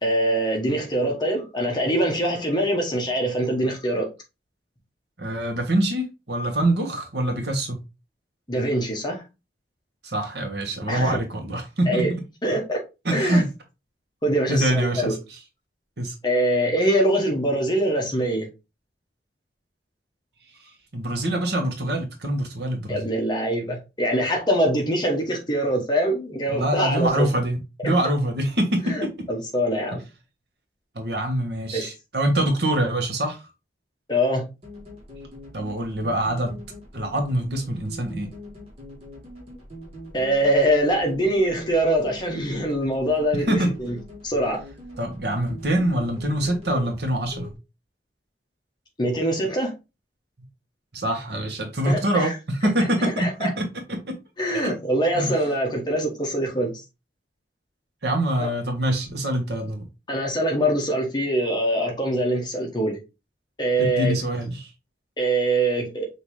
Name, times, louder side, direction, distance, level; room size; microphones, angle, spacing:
voice 1, 0.0-4.1 8.5-9.2 10.9-11.2 11.9-12.1 12.4-12.8 13.1-13.4 14.2-15.2 16.2-18.5 22.9-27.3 28.8-30.0 31.7-31.9 34.1-34.5 40.1-44.0 44.2-44.6 49.0-49.7 51.9-52.4 53.0-53.5 54.4-56.8 58.4-58.5 60.1-63.0 63.6-64.2 65.2-66.1, right 1 dB, 25° left, 1.2 m, -23 dB
voice 2, 5.2-7.8 10.0-12.1 13.0-13.5 14.5-15.2 16.0-16.1 20.9-23.1 26.5-28.9 30.9-33.4 35.5-36.6 36.9-38.3 43.5-43.7 45.0-47.5 50.9-53.6 54.5-54.7 55.1-55.3 58.0-59.8 63.8-64.7, right 1 dB, 70° right, 1.3 m, -24 dB
sound 1, 34.6-47.5, equal, 35° right, 1.5 m, -42 dB
5.5 x 2.9 x 3.1 m
head